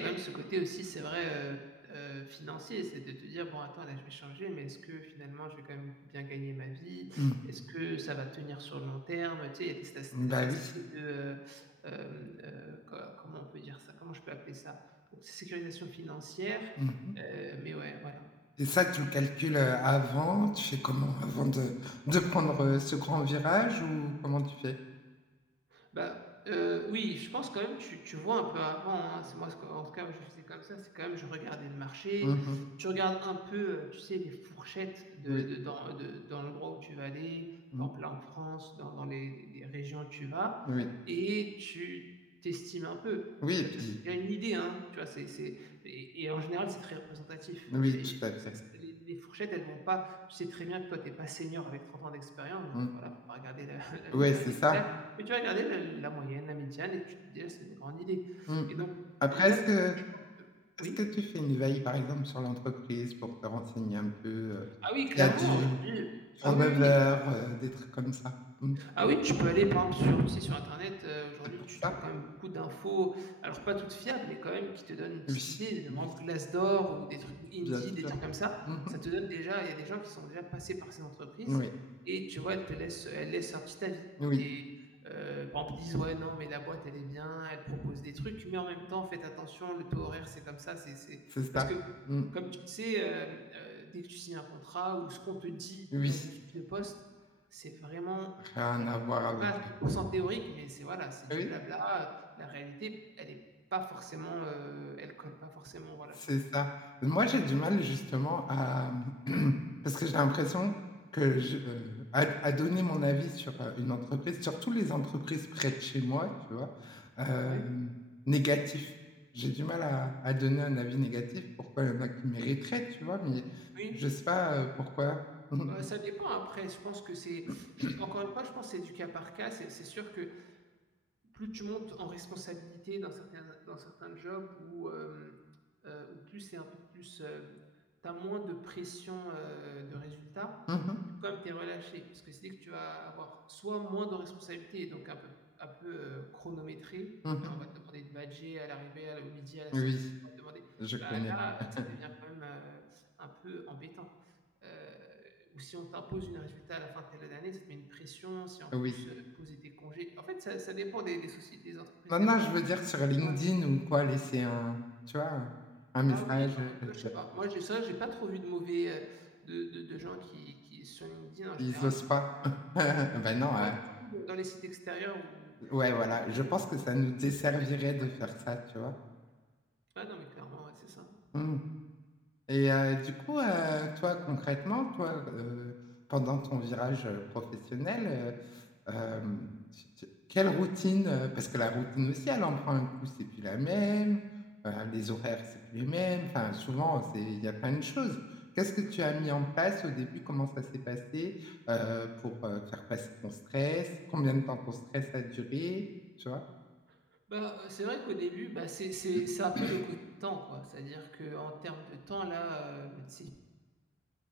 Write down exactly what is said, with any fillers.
Même ce côté aussi, c'est vrai, heu heu, financier, c'est de te dire: «Bon attends, là je vais changer, mais est-ce que finalement je vais quand même bien gagner ma vie? Mmh. Est-ce que ça va tenir sur le long terme?» Tu sais, il y a cet as cet Bah oui. aspect de, heu, hem, heu, co comment on peut dire ça? Comment je peux appeler ça? Donc sécurisation financière, Mmh mh. heu, mais ouais, voilà. Et ça, tu le calcules, heu, avant? Tu fais comment avant de de prendre, heu, ce grand virage ou comment tu fais? Bah, heu, oui, je pense quand même tu tu vois un peu avant, hein. C'est moi ce qu'en tout cas, je faisais comme ça, c'est quand même je regardais le marché, Mmh mh. tu regardes un peu, heu, tu sais, les fourchettes de Oui. de dans de dans l'endroit où tu vas aller, par Mmh. exemple là en France, dans dans les les les régions où tu vas Oui. et tu t'estimes un peu. Oui et Ça te puis il y a une idée, hein, tu vois? C'est c'est et et en général, c'est très représentatif. oui, C'est tout à ça fait. les les fourchettes, elles vont pas tu sais très bien que toi, tu es pas senior avec trente ans d'expérience, donc Mmh. voilà, faut pas regarder la la Ouais, meilleure c'est des salaires, ça. mais tu vas regarder le la moyenne, la médiane et tu te dis: «Ah, c'est une grande idée» Mmh. et donc Après, là, est-ce que je pense que est-ce que oui? tu fais une veille, par exemple, sur l'entreprise pour te renseigner un peu, heu, Ah oui, s'il y a clairement, du aujourd'hui ah oui, oui. turnover, heu, des trucs comme ça? Mmh. Ah oui, tu peux aller par exemple sur tu sais sur internet, heu, C'est aujourd'hui pour tu trouves ça? quand même beaucoup d'infos, alors pas toutes fiables, mais quand même qui te donnent une petite Oui, idée, par oui, exemple Glassdoor ou des trucs bien Indeed, des sûr. trucs comme ça. Mmh mh. Ça te donne déjà il y a des gens qui sont déjà passés par ces entreprises Oui. et tu vois, elles te laissent elles laissent un petit avis Oui. et heu, par exemple, ils disent: «Ouais, non, mais la boîte, elle est bien, elle propose des trucs, mais en même temps, faites attention, le taux horaire, c'est comme ça». C'est c'est C'est parce que ça. Mmh. comme tu le sais, hem, heu, dès que tu signes un contrat ou ce qu'on te dit dans une Oui. fiche de poste, c'est vraiment Rien à voir c'est pas avec cent pour cent théorique, mais c'est voilà, c'est du oui. blabla, heu, la réalité, elle est pas forcément, heu, elle colle pas forcément, voilà, tu vois? C'est ça. Moi, j'ai du mal justement à parce que j'ai l'impression que je heu, à à donner mon avis sur, heu, une entreprise, surtout les entreprises près de chez moi, tu vois? Ouais. Hem, négatif. J'ai du mal à à donner un avis négatif. Pourquoi? Il y en a qui mériteraient, tu vois? Mais Oui. je sais pas, heu, pourquoi. Heu, ça dépend après, je pense que c'est je encore une fois, je pense que c'est du cas par cas. C'est c'est sûr que plus tu montes en responsabilité dans certains dans certains jobs ou hem, heu, ou plus c'est un peu plus, hem, tu as moins de pression, heu, de résultat, Mmh mh. plus quand même tu es relâché. Parce que c'est que tu vas avoir soit moins de responsabilités, donc un peu un peu, heu, chronométré, Mmh tu vois? On va te mh. demander de badger à l'arrivée, à la au midi, à la sortie, Oui, on va te demander je bah, connais. là, ça devient quand même, heu, un peu embêtant. Heu, ou si on t'impose une résultat à la fin de telle année, ça te met une pression. Si en plus, heu, Oui. poser tes congés en fait, ça ça dépend des des soci des entreprises, Non, des non, je veux boîtes. dire sur LinkedIn ou quoi, laisser un tu vois, un un Ah oui, message, bah, heu, je sais de pas. Moi, j'ai ça, j'ai pas trop vu de mauvais, heu, de de de gens qui qui sur LinkedIn en Ils général, osent c'est pas. Bah, non, pas heu trop dans les sites extérieurs où Ouais, voilà, je pense que ça nous desservirait de faire ça, tu vois? Ah non, mais clairement, ouais, c'est ça. Mmh. Et heu, du coup, heu, toi, concrètement, toi, heu, pendant ton virage, heu, professionnel, heu, hem, tu tu quelle routine, heu parce que la routine aussi, elle en prend un coup, c'est plus la même, heu, les horaires, c'est plus les mêmes, enfin, souvent, c'est il y a plein de choses. Qu'est-ce que tu as mis en place au début? Comment ça s'est passé, heu, pour, heu, faire passer ton stress? Combien de temps ton stress a duré? Tu vois? Bah, heu, c'est vrai qu'au début, bah, c'est c'est c'est un peu le côté temps, quoi. C'est-à-dire qu'en termes de temps là, heu, bah, tu sais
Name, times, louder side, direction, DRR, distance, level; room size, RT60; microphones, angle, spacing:
voice 1, 0.0-1.6 1.8-10.1 10.4-10.5 10.9-14.8 15.1-16.7 17.1-18.3 25.7-26.2 26.5-37.4 37.8-40.7 41.1-42.0 42.4-43.2 43.5-43.6 44.0-48.2 48.5-54.8 55.2-58.9 59.3-59.6 60.8-61.0 64.6-66.1 66.4-66.9 68.7-81.6 82.1-84.1 84.4-84.6 85.0-91.2 91.5-91.8 92.3-96.9 97.5-98.3 98.7-99.0 99.4-103.3 103.7-106.2 117.4-117.6 123.7-124.0 125.7-127.7 128.0-130.6 131.3-135.3 135.8-137.5 138.0-140.5 141.2-145.3 145.6-147.1 147.4-149.8 150.4-150.6 151.0-152.8 153.2-154.1 154.6-162.5 163.2-163.4 166.1-171.9 172.3-172.5 173.6-173.7 174.0-175.5 177.2-177.3 180.0-181.2 189.0-189.3 199.2-199.3 207.3-209.9 210.2-213.3, right 2 dB, 60° right, 6 dB, 0.6 m, -38 dB
voice 2, 10.1-10.7 16.8-17.1 18.6-24.8 32.2-32.6 35.3-35.4 37.7-37.9 40.7-40.9 43.4-44.0 47.7-48.4 52.7-52.9 54.1-54.8 58.5-58.7 59.2-60.0 61.0-63.1 63.4-64.7 65.2-65.8 66.4-68.3 68.6-68.8 71.8-71.9 75.3-75.6 75.9-76.1 77.6-77.8 78.7-78.8 81.5-81.7 84.2-84.5 91.3-91.7 92.1-92.3 95.9-96.2 98.6-99.5 101.3-101.5 106.2-106.7 107.0-109.5 109.8-110.7 111.1-117.9 118.3-118.9 119.3-121.4 121.8-125.2 125.5-125.8 127.5-127.6 127.8-128.0 140.7-141.0 147.2-147.5 149.7-150.1 150.8-151.3 151.8-151.9 158.7-159.0 162.1-164.8 165.1-165.5 165.9-166.9 171.6-173.8 175.6-178.9 181.3-181.6 182.5-185.7 186.1-187.4 187.7-189.5 190.0-193.1 193.4-194.2 194.6-195.4 195.7-198.2 198.6-205.8 206.3-206.4 209.6-209.8, left 1 dB, 25° left, 6 dB, 0.4 m, -32 dB
11.0 x 6.6 x 2.6 m, 1.3 s
head